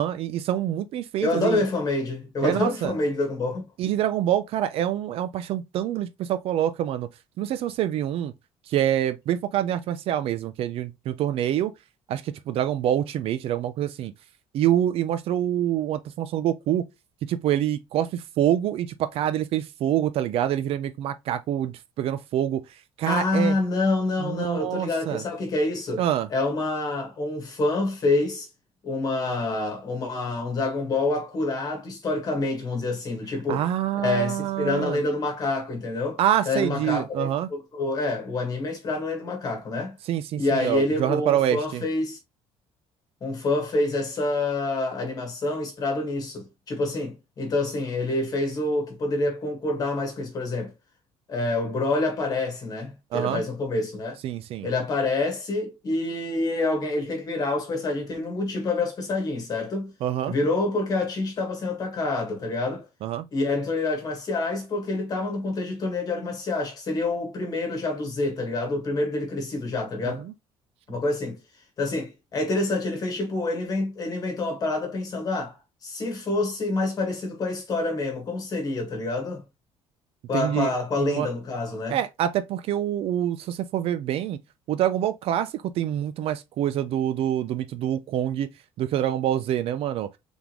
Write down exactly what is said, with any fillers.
E, e são muito bem feitos. Eu adoro e... fanmade. Eu é, adoro fanmade de Dragon Ball. E de Dragon Ball, cara, é, um, é uma paixão tão grande que o pessoal coloca, mano. Não sei se você viu um que é bem focado em arte marcial mesmo, que é de um, de um torneio. Acho que é tipo Dragon Ball Ultimate, alguma coisa assim. E, o, e mostra o, uma transformação do Goku, que tipo, ele cospe fogo e tipo, a cara dele fica de fogo, tá ligado? Ele vira meio que um macaco pegando fogo. Cara, ah, é... não, não, não. Nossa. Eu tô ligado. Sabe o que, que é isso? Ah. É uma... Um fã fez uma, uma, um Dragon Ball acurado historicamente, vamos dizer assim. Do tipo, ah. é, se inspirando na lenda do macaco, entendeu? Ah, sei disso. Uhum. O, é, o anime é inspirado na lenda do macaco, né? Sim, sim, sim. E aí ó, ele, o, para o fã fez... Um fã fez essa animação inspirado nisso. Tipo assim, então assim, ele fez o que poderia concordar mais com isso, por exemplo. É, o Broly aparece, né? Ele uhum. mais no começo, né? Sim, sim. Ele aparece e alguém, ele tem que virar o Super Saiyajin, tem um motivo pra virar o Super Saiyajin, certo? Uhum. Virou porque a Tite estava sendo atacada, tá ligado? Uhum. E era em torneio de artes marciais porque ele tava no contexto de torneio de artes marciais. Acho que seria o primeiro já do Z, tá ligado? O primeiro dele crescido já, tá ligado? Uhum. Uma coisa assim. Então assim, é interessante, ele fez tipo, ele, invent, ele inventou uma parada pensando, ah, se fosse mais parecido com a história mesmo, como seria, tá ligado? Com a, com a, com a lenda, no caso, né? É, até porque, o, o, se você for ver bem, o Dragon Ball clássico tem muito mais coisa do, do, do mito do Wukong do que o Dragon Ball Z, né, mano?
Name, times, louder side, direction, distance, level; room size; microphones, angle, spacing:
voice 1, 0.0-1.6 2.4-3.0 3.8-7.1 7.4-8.3 8.7-11.7 12.1-14.1 14.5-16.8 17.3-22.6 23.0-23.6 24.2-25.2 26.0-26.3 33.5-35.0 36.2-37.5 40.1-41.8 53.1-53.4 54.2-54.7 60.0-60.3 63.0-63.3 70.0-70.3 80.3-80.7 81.0-81.3 81.9-84.4 84.7-88.5 88.8-90.1, right 11 dB, 55° right, 0.4 m, -26 dB
voice 2, 1.2-3.6 23.1-26.0 26.3-28.5 28.8-33.6 33.9-36.2 36.4-39.9 40.4-42.2 43.2-50.7 51.3-54.2 54.6-59.9 60.3-62.9 63.3-70.3 70.9-71.4 71.8-79.4 80.3-82.0, left 2 dB, 30° left, 1.6 m, -27 dB
3.7 x 3.5 x 2.9 m
cardioid pair, 150°, 12 cm